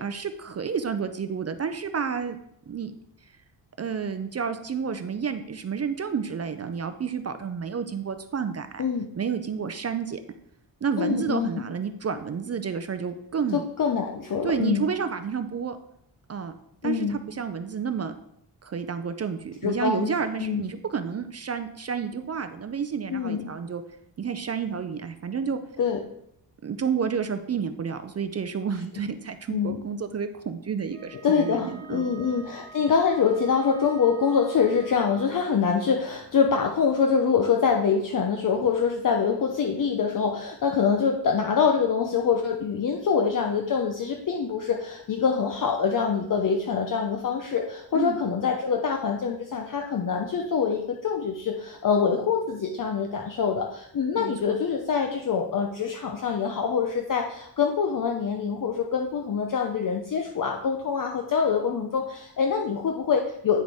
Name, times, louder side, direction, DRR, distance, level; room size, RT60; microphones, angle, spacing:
voice 1, 0.0-2.4 2.7-2.9 3.8-8.9 9.2-10.2 10.8-13.6 14.4-15.8 16.3-16.5 16.8-18.1 18.6-23.8 24.2-25.6 26.6-32.1 47.9-48.2 54.1-54.6, right 6 dB, 35° right, 9 dB, 0.5 m, -30 dB
voice 2, 11.0-11.5 13.5-14.8 16.8-17.2 19.6-20.1 20.4-20.6 23.1-23.5 25.8-26.0 29.5-29.8 31.2-63.6, left 6 dB, 50° left, 3 dB, 0.8 m, -25 dB
Wind instrument woodwind instrument, 30.9-35.5, right 4 dB, 10° left, 2.1 m, -47 dB
9.3 x 6.4 x 3.5 m, 0.75 s
wide cardioid pair, 140°, 42 cm